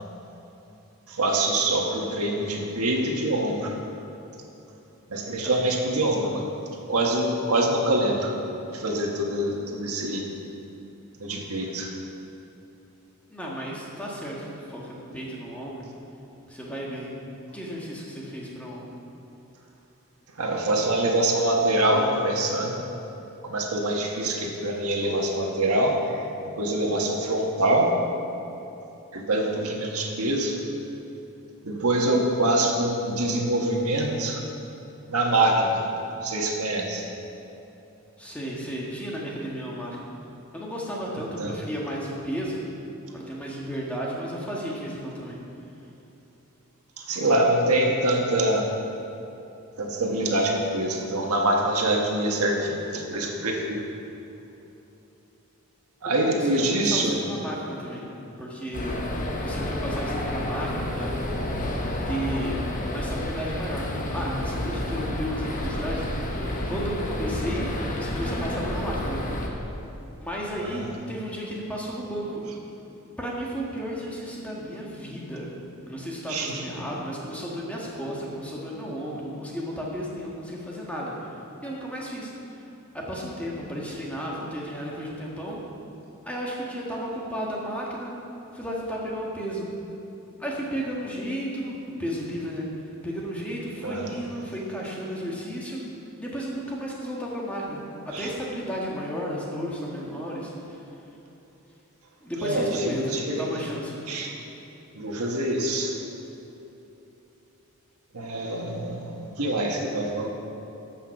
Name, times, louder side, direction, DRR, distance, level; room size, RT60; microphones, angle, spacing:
voice 1, 1.1-3.7 5.1-6.5 6.9-8.3 8.7-10.2 11.2-11.9 20.4-22.8 23.4-26.2 26.5-27.9 29.1-30.6 31.6-34.4 35.1-35.9 36.1-37.0 41.2-41.5 47.0-48.7 49.8-53.8 56.0-57.2 70.6-70.8 76.3-76.7 93.8-94.1 98.1-98.3 102.4-103.5 104.1-104.3 104.9-105.9 108.1-110.3, right 1 dB, 85° right, 1 dB, 1.4 m, -25 dB
voice 2, 13.3-15.9 16.5-17.1 17.5-18.9 38.2-40.0 40.5-42.6 43.1-45.4 56.0-58.1 58.4-59.0 59.4-61.1 62.1-69.5 70.2-72.4 73.2-75.5 75.9-82.6 82.9-85.6 86.2-88.1 88.5-89.7 90.4-92.6 93.0-95.8 96.2-100.8 102.2-104.0, equal, 5° left, -4 dB, 1.6 m, -33 dB
sound 1, 58.7-69.5, left 1 dB, 35° left, 1.1 m, -30 dB
14.0 x 5.9 x 5.9 m, 2.9 s
head